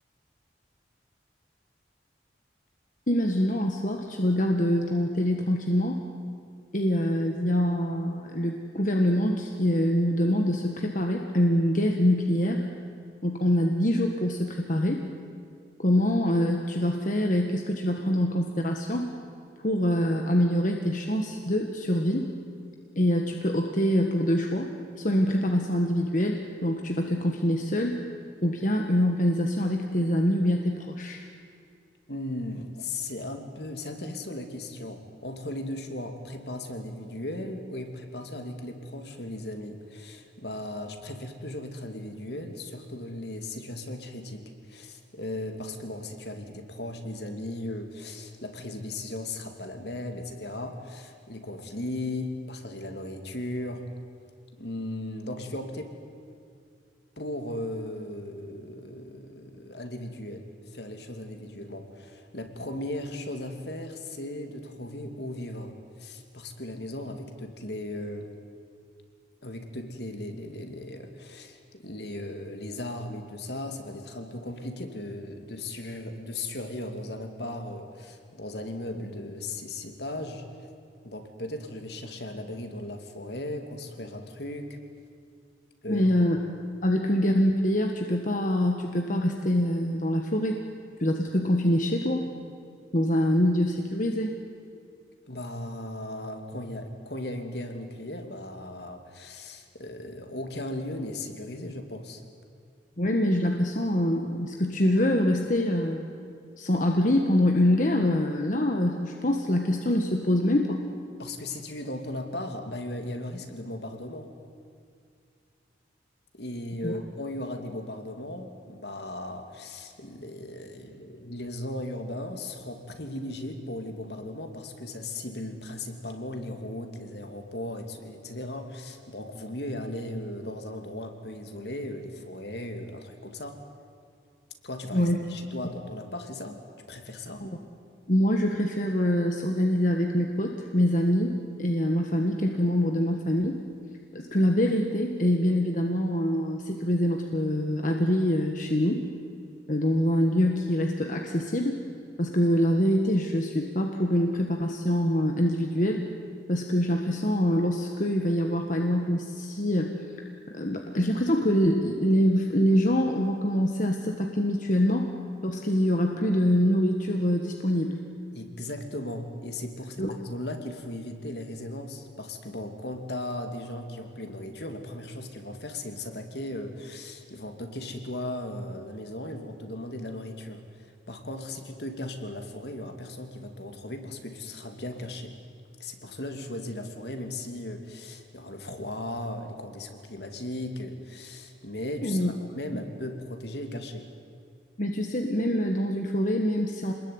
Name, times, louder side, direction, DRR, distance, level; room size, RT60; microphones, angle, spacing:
voice 1, 3.1-6.0 6.7-12.7 13.2-15.0 15.8-19.1 19.6-22.3 23.0-24.7 25.0-28.0 28.4-31.2 85.9-86.4 86.8-90.6 91.0-92.3 92.9-94.3 103.0-106.0 106.6-110.9 116.8-116.9 134.9-135.2 137.4-137.6 138.1-143.6 144.1-149.1 149.7-151.8 152.2-156.0 156.5-160.0 160.5-165.1 165.4-168.0 170.0-170.1 192.0-192.3 192.7-192.8 194.8-196.9, equal, 45° left, 3 dB, 1.6 m, -25 dB
voice 2, 32.1-53.8 54.6-56.0 57.2-68.3 69.4-80.4 81.0-84.8 85.8-86.0 95.3-102.2 111.2-114.3 116.3-133.6 134.6-136.6 136.9-137.5 168.3-185.4 185.8-194.1, left 1 dB, 60° left, 5 dB, 2.6 m, -37 dB
27.0 x 20.5 x 9.6 m, 2.3 s
head